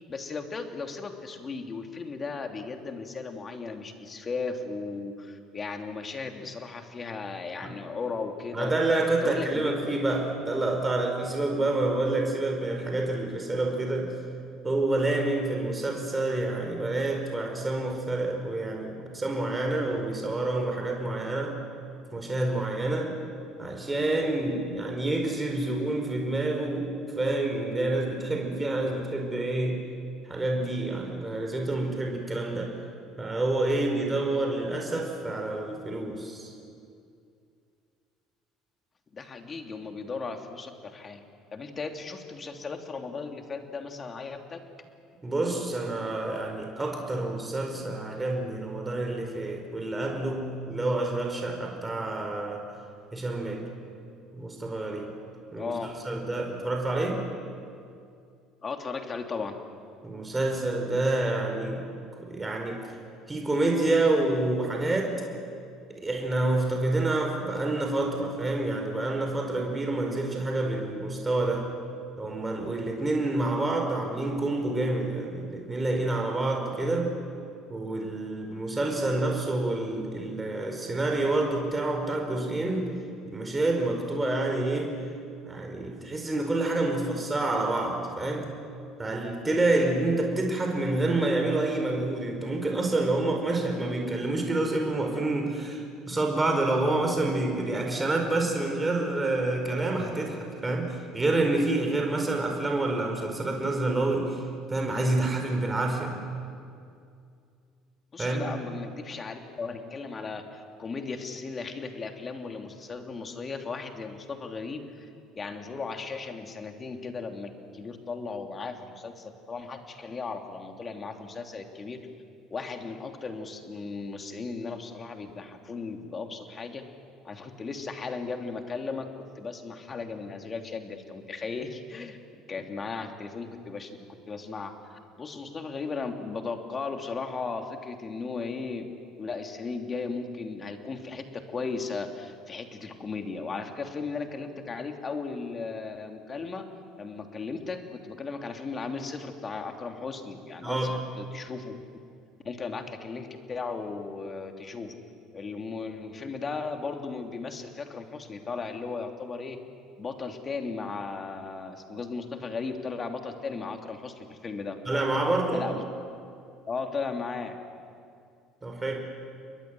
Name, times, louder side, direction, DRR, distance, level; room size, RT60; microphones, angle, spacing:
voice 1, 0.1-8.7 9.2-9.8 39.1-41.2 41.5-44.6 55.5-55.9 57.1-57.2 58.6-59.6 108.1-115.1 115.3-122.0 122.5-126.8 127.2-132.2 132.5-138.9 139.2-146.7 147.0-151.8 152.4-154.9 155.3-159.6 160.0-164.8 165.5-165.8 166.7-167.6, left 4 dB, 35° left, 4 dB, 3.1 m, -36 dB
voice 2, 8.5-14.2 14.6-21.6 22.1-23.2 23.6-29.8 30.2-32.8 33.2-36.5 45.2-52.6 53.1-53.7 54.3-55.2 55.5-57.2 60.0-61.8 62.1-62.9 63.3-65.2 65.9-71.7 72.2-77.1 77.7-82.9 83.2-84.9 85.4-88.5 89.0-106.2 108.2-108.5 150.6-150.9 164.8-165.7 168.6-168.9, right 2 dB, 20° right, 2 dB, 5.0 m, -28 dB
29.0 x 22.0 x 7.9 m, 2.4 s
hypercardioid pair, 65°, 0 cm